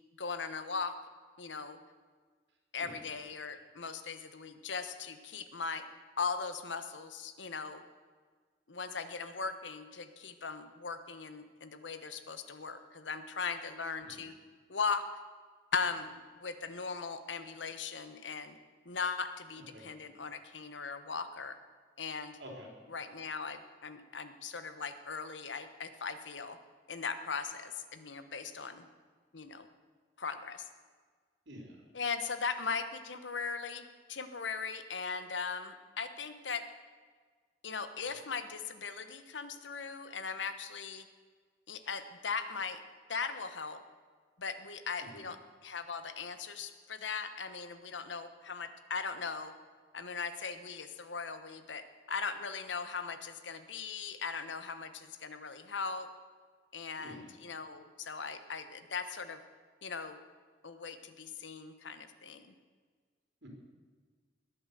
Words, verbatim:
going on a walk, you know, every day or most days of the week just to keep my all those muscles, you know, once I get them working, to keep them working in, in the way they're supposed to work. Because I'm trying to learn to walk um, with a normal ambulation and not to be Okay. dependent on a cane or a walker. And right now, I, I'm I'm sort of like early. I I, I feel in that process, and you know, based on you know progress. And so that might be temporarily temporary. And um, I think that you know, if my disability comes through and I'm actually y- uh, that might that will help, but we I we don't have all the answers for that. I mean, we don't know how much. I don't know. I mean, I'd say we, it's the royal we, but I don't really know how much it's going to be. I don't know how much it's going to really help. And you know, so I I that's sort of you know a wait to be seen kind of thing.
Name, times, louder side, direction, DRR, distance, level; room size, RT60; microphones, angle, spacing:
voice 1, 0.2-1.0 1.4-1.8 2.7-5.8 6.2-7.8 8.7-14.3 14.7-15.1 15.7-18.6 18.8-21.6 22.0-22.4 22.9-26.6 26.9-28.9 29.3-29.7 30.2-30.7 31.9-36.6 37.6-41.1 41.7-42.8 43.1-43.8 44.4-49.5 49.9-56.1 56.7-59.4 59.8-60.2 60.6-62.5, left 5 dB, 85° left, 10 dB, 1.2 m, -39 dB
voice 2, 2.8-3.0 14.0-14.2 19.7-19.9 22.4-22.7 31.5-31.7 45.0-45.2 57.0-57.3 63.4-63.5, equal, 75° right, 1 dB, 3.9 m, -48 dB
20.5 x 8.6 x 6.9 m, 1.5 s
head